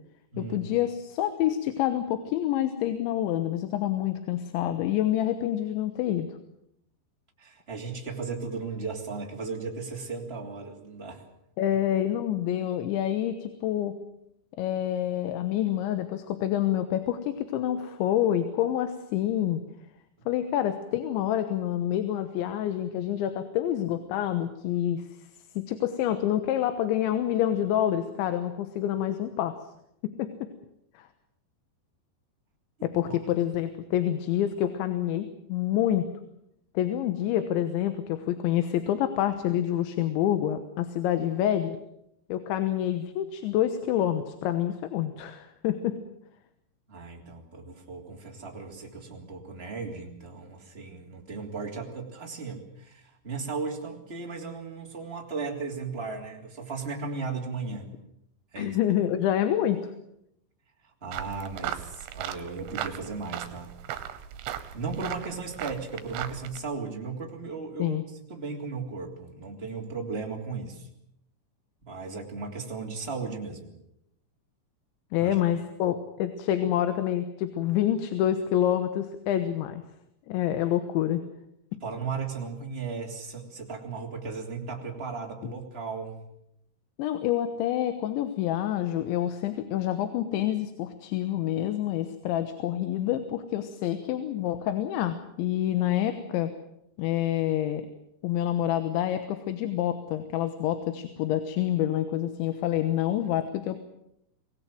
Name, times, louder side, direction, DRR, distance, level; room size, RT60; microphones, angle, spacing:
voice 1, 0.4-6.3 11.6-14.0 14.6-19.6 20.3-25.1 25.6-29.6 30.2-30.5 30.9-31.1 32.8-36.1 36.7-41.8 42.3-45.9 58.6-59.8 67.8-68.0 75.1-79.8 80.3-81.2 87.0-96.5 97.0-97.9 98.2-103.8, left 11 dB, 85° left, 9 dB, 3.5 m, -27 dB
voice 2, 7.4-11.2 32.8-33.2 46.9-57.9 58.5-58.8 60.8-63.7 64.7-68.0 68.3-70.9 71.8-73.7 75.2-75.3 81.8-86.2 103.1-103.2, right 4 dB, 15° right, 0 dB, 2.5 m, -36 dB
sound 1, 61.1-66.6, right 11 dB, 85° right, 3.6 m, -37 dB
25.0 x 18.5 x 7.7 m, 0.78 s
omnidirectional pair, 5.2 m